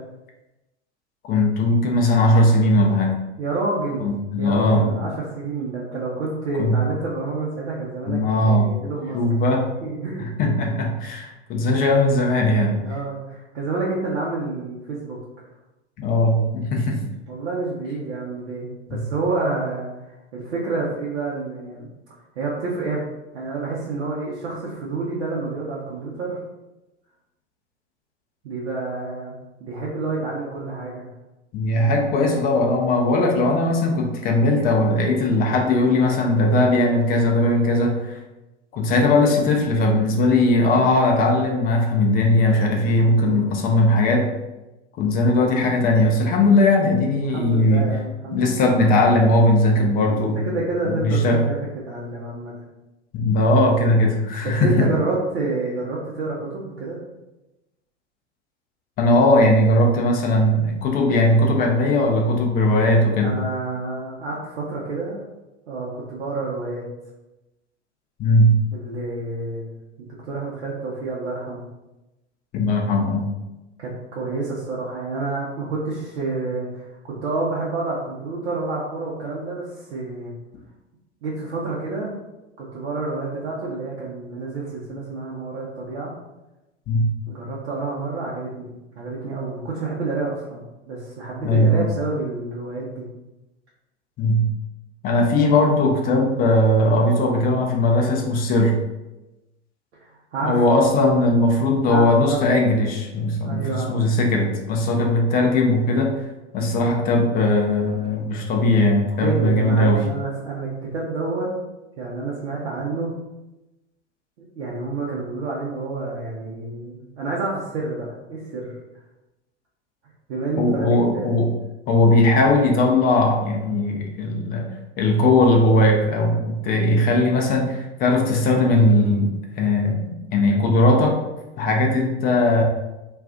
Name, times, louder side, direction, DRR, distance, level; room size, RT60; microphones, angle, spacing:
voice 1, 1.2-3.2 4.0-4.9 6.6-6.8 8.1-8.7 9.1-9.7 10.2-12.7 16.0-17.0 18.9-19.0 31.5-38.2 38.7-44.3 45.0-47.9 48.3-50.5 50.8-51.4 53.1-54.9 59.0-63.3 68.2-68.6 72.5-73.3 86.9-87.1 91.4-91.9 94.2-94.5 95.0-98.8 100.4-106.2 106.5-110.1 120.6-121.5 121.9-124.7 125.0-131.2 131.6-132.6, left 1 dB, 25° left, 2 dB, 0.5 m, -19 dB
voice 2, 3.4-4.1 4.4-10.3 12.8-15.2 17.3-21.9 22.3-23.1 23.3-26.4 28.4-31.1 32.2-32.3 43.2-43.5 47.1-48.7 50.5-51.6 51.8-52.6 54.4-57.0 63.2-65.2 65.7-66.8 68.7-69.7 70.0-71.6 73.8-80.3 81.2-82.1 82.6-86.1 87.3-93.0 100.0-100.7 101.9-102.4 103.4-103.9 109.2-111.5 112.0-113.1 114.4-118.7 120.3-120.9 121.1-121.3, right 3 dB, 65° right, -6 dB, 0.8 m, -29 dB
2.5 x 2.3 x 3.6 m, 1.0 s
figure-of-eight pair, 90°, 35 cm